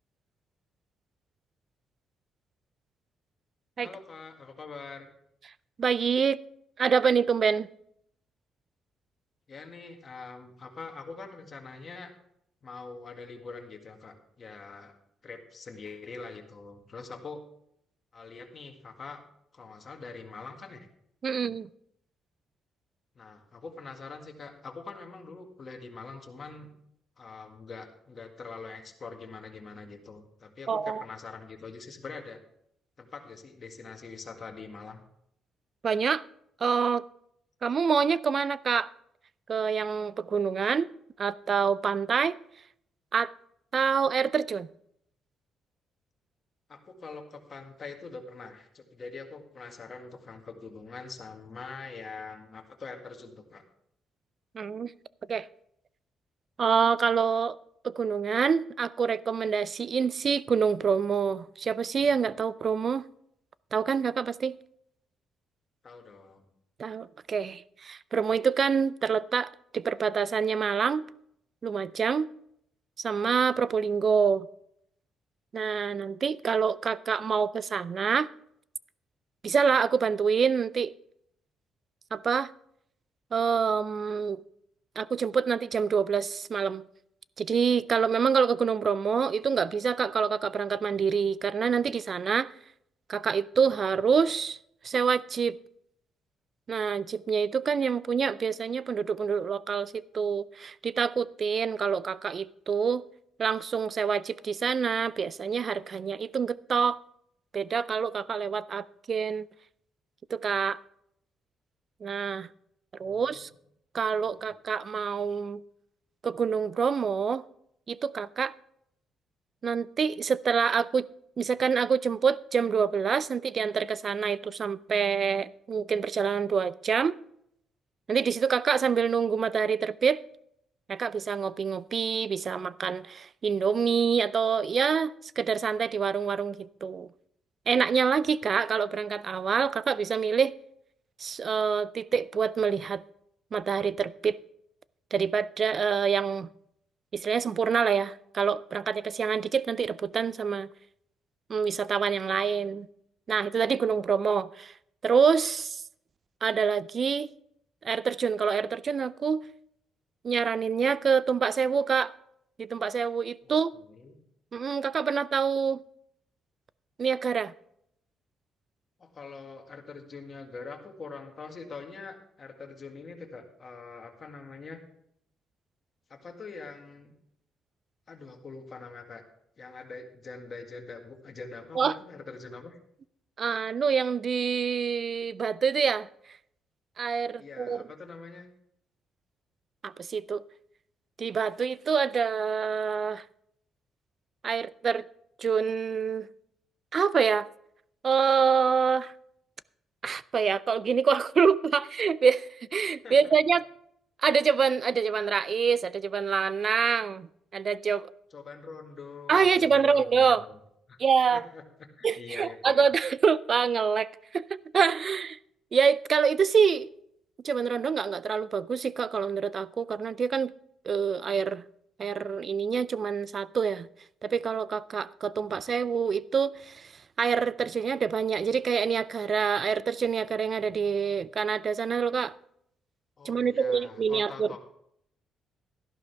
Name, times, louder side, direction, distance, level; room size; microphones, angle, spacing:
voice 1, 3.8-5.1 9.5-12.1 12.6-14.9 15.2-17.4 18.1-19.2 19.5-20.9 23.2-26.7 27.2-32.4 33.0-35.0 46.7-53.6 65.8-66.5 113.0-113.5 114.3-114.5 163.4-163.6 163.9-164.2 169.0-174.8 176.1-177.1 178.1-179.2 179.6-182.8 187.4-188.5 203.0-203.3 208.3-210.6 210.9-211.0 211.3-211.6 212.0-212.8 233.2-234.6, left 4 dB, 40° left, 1.9 m, -44 dB
voice 2, 5.8-6.4 6.8-7.7 21.2-21.7 30.7-31.0 35.8-36.2 36.6-37.0 37.6-38.9 39.5-40.9 41.2-42.4 43.1-43.3 43.7-44.7 54.5-54.9 55.3-55.5 56.6-57.6 57.8-63.1 63.7-64.6 66.8-71.0 71.6-72.3 73.0-74.5 75.5-78.3 79.4-80.9 82.1-82.5 83.3-84.4 85.0-86.8 87.4-92.5 93.1-94.6 94.8-95.6 96.7-103.0 103.4-107.0 107.5-109.5 110.3-110.8 112.0-112.5 113.0-113.5 113.9-115.6 116.2-117.4 117.9-118.5 119.6-121.1 121.4-127.1 128.1-130.2 130.9-137.1 137.7-140.5 141.2-143.0 143.5-144.4 145.1-146.5 147.1-150.7 151.5-152.9 153.3-154.7 155.0-155.8 156.4-157.3 157.8-159.4 160.2-162.1 162.6-163.7 164.5-165.8 167.0-167.5 181.8-181.9 183.4-186.1 187.0-187.8 189.8-190.4 191.2-193.2 194.4-195.1 195.4-196.3 196.9-197.5 198.0-199.1 200.0-203.6 204.2-207.3 207.5-208.1 209.3-210.4 211.0-211.4 212.0-215.4 215.7-216.9 217.4-220.5 220.8-221.6 222.0-223.9 224.2-226.9 227.2-232.3 233.2-234.6, right 6 dB, 45° right, 0.4 m, -26 dB
12.5 x 11.5 x 3.4 m
cardioid pair, 90°, 0 cm